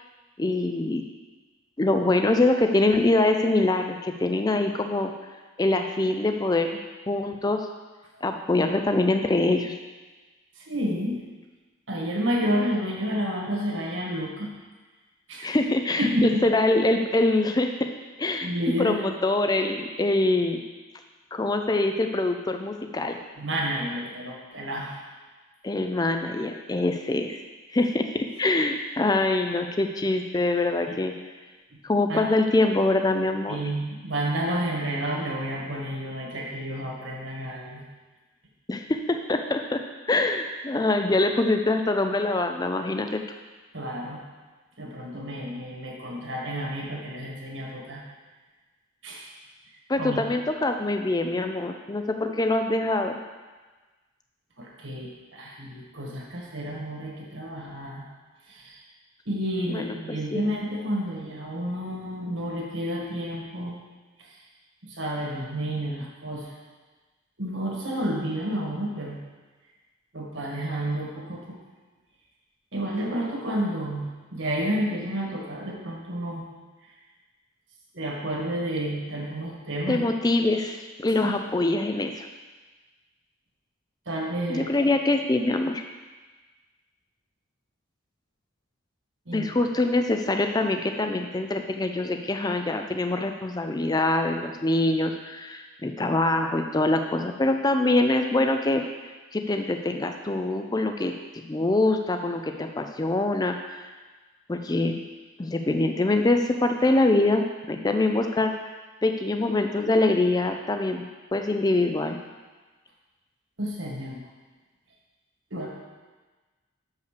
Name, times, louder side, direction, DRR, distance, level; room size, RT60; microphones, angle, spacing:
voice 1, 0.4-1.0 1.8-5.1 5.6-6.8 7.1-7.7 8.2-9.7 15.4-17.9 18.2-18.5 18.8-20.6 21.3-23.2 25.6-27.4 27.7-28.1 28.4-31.1 31.8-33.6 38.7-39.8 40.1-43.2 49.9-53.2 59.7-60.5 79.9-82.3 84.5-85.8 89.3-98.8 99.3-103.9 104.5-105.0 105.4-108.5 109.0-112.2, left 2 dB, 20° left, 6 dB, 0.4 m, -24 dB
voice 2, 10.6-11.2 11.9-14.5 15.3-15.6 16.0-16.4 18.4-19.0 23.4-25.0 30.9-31.0 32.1-32.3 33.5-37.8 43.7-44.2 44.8-48.0 49.0-49.3 50.0-50.2 54.6-58.0 58.5-58.8 59.2-63.8 64.8-66.5 67.4-69.2 70.1-71.6 72.7-76.4 77.9-80.0 81.1-81.3 84.0-84.7 89.2-89.5 113.6-114.2 115.5-115.7, equal, 60° right, -3 dB, 1.7 m, -30 dB
6.5 x 5.5 x 6.6 m, 1.3 s
head